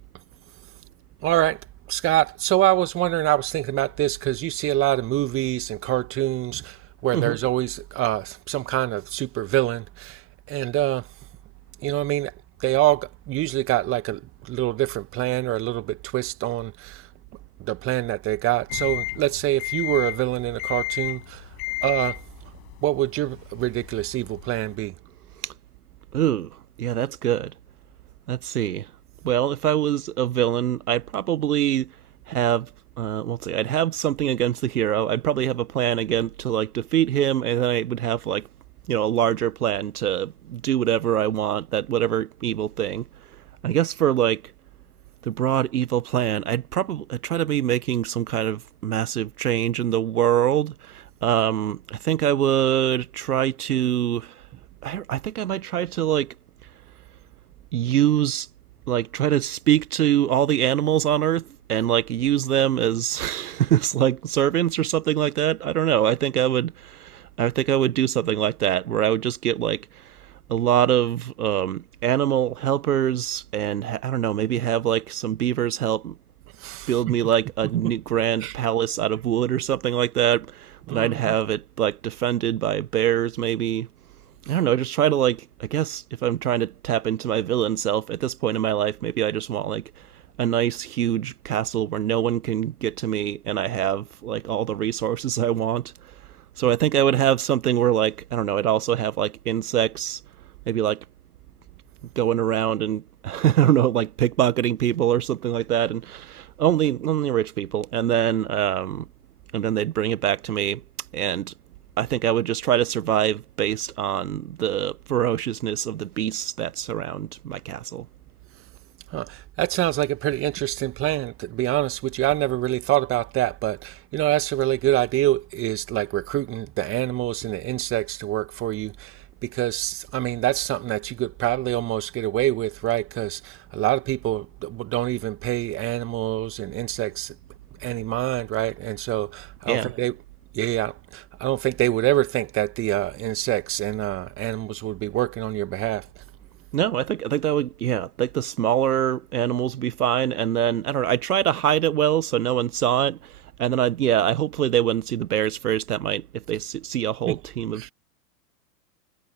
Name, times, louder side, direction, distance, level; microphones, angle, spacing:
voice 1, 1.2-11.1 11.8-17.1 17.6-21.5 21.8-22.2 22.8-24.9 76.6-77.3 77.6-77.9 78.4-78.6 80.9-81.4 84.5-84.6 119.1-137.4 137.8-140.2 140.5-146.1 157.3-157.4 157.7-157.9, right 16 dB, 25° right, 2.0 m, -25 dB
sound 1, 18.7-24.8, left 39 dB, 45° left, 7.6 m, -33 dB
voice 2, 26.1-27.5 28.3-28.9 29.2-31.9 32.3-32.7 33.0-38.5 38.9-43.0 43.6-44.4 45.2-54.4 54.8-56.3 57.7-58.5 58.9-76.1 76.9-83.9 84.5-96.1 96.6-100.2 100.7-101.0 102.2-109.1 109.5-110.8 111.1-111.5 112.0-118.1 139.7-139.9 146.7-157.9, right 11 dB, 70° right, 1.2 m, -24 dB
hypercardioid pair, 115°, 47 cm